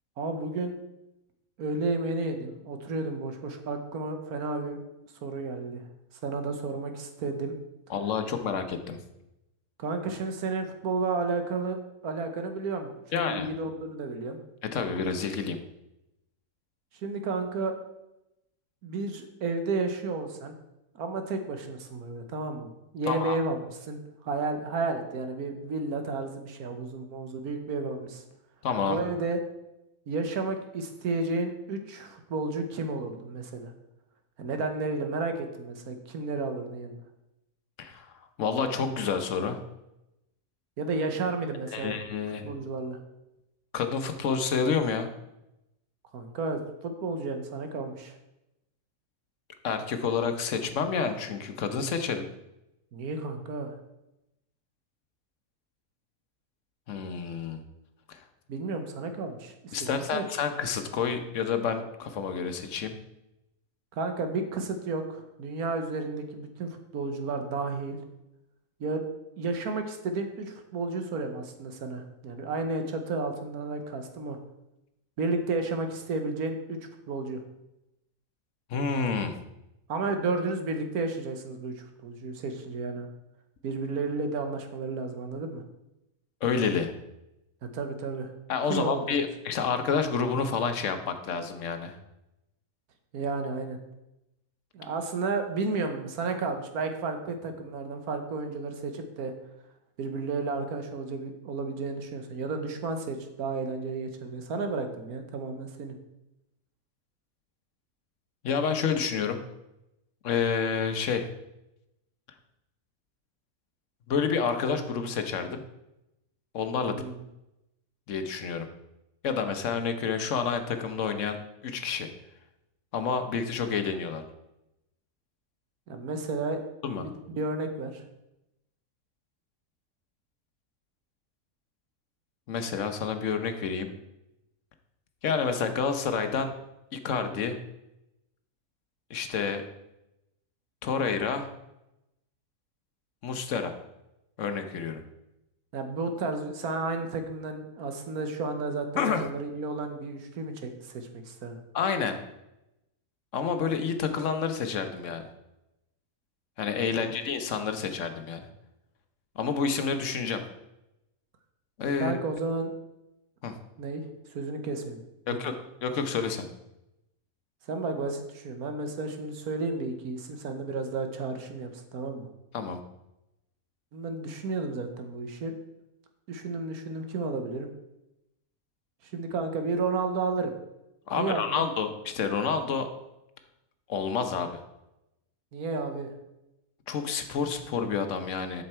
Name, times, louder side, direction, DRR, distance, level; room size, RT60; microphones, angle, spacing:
voice 1, 0.2-0.7 1.6-4.8 5.2-5.8 6.2-7.6 9.8-14.4 17.0-17.8 18.8-20.6 20.9-28.2 28.9-29.4 30.1-33.7 34.4-37.0 40.8-42.0 42.4-43.0 46.1-48.1 52.9-53.7 58.5-60.2 64.0-68.0 68.8-69.0 69.4-74.4 75.2-76.8 77.1-77.4 79.9-83.1 83.6-85.6 87.7-88.3 88.7-89.2 93.1-93.8 94.7-99.3 100.0-105.9 116.9-117.2 125.9-126.7 127.0-128.0 145.7-151.6 157.0-157.1 162.0-162.7 163.8-165.0 165.3-165.4 167.7-172.3 173.9-175.5 176.3-177.7 179.0-180.5 181.1-181.7 185.5-186.1, right 3 dB, 80° right, 6 dB, 1.5 m, -32 dB
voice 2, 7.9-9.0 13.1-13.5 14.7-15.6 23.1-23.4 28.6-29.0 37.8-38.1 38.4-39.6 41.7-42.5 43.7-45.1 49.6-52.2 56.9-57.6 58.1-58.2 59.7-62.9 78.7-79.4 86.4-86.9 88.5-92.0 108.4-109.4 110.2-111.3 114.1-115.6 116.5-117.0 118.1-118.7 119.2-122.1 122.9-124.2 126.8-127.1 132.5-133.9 135.2-136.5 136.9-137.6 139.1-139.6 140.8-141.5 143.2-143.7 144.4-145.0 149.0-149.3 151.7-152.2 153.3-155.3 156.6-158.4 159.4-160.4 161.8-162.2 163.4-163.5 165.3-165.6 165.8-166.5 172.5-172.8 181.1-182.9 183.9-184.6 186.9-188.6, left 6 dB, 60° left, 8 dB, 1.1 m, -29 dB
7.7 x 6.9 x 4.4 m, 0.90 s
omnidirectional pair, 1.6 m